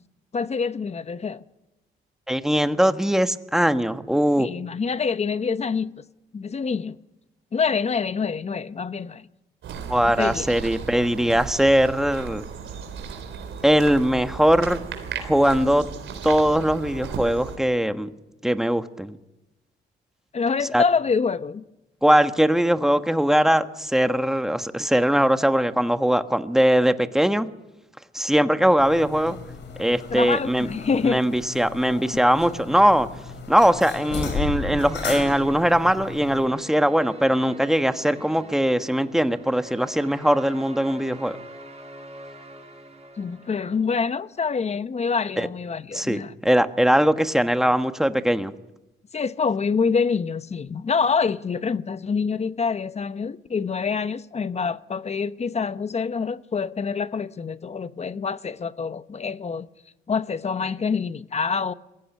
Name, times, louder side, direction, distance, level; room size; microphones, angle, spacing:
voice 1, 0.3-1.4 4.4-6.0 6.3-7.0 7.5-9.3 10.2-10.5 20.3-21.6 30.1-31.2 43.2-46.3 49.1-59.7 60.1-61.7, left 5 dB, 35° left, 0.9 m, -26 dB
voice 2, 2.3-4.5 9.9-12.4 13.6-14.8 15.2-15.9 16.2-18.1 18.4-19.2 20.7-20.8 22.0-27.5 28.1-29.4 29.8-30.7 31.0-33.1 33.5-41.4 45.4-45.5 45.9-48.5, equal, ahead, 1.2 m, -21 dB
sound 1, 9.6-17.6, right 6 dB, 75° right, 3.8 m, -35 dB
sound 2, 28.8-36.5, left 4 dB, 65° left, 5.2 m, -34 dB
sound 3, 33.5-43.9, right 2 dB, 30° right, 5.7 m, -43 dB
23.0 x 16.0 x 10.0 m
cardioid pair, 90°, 20 cm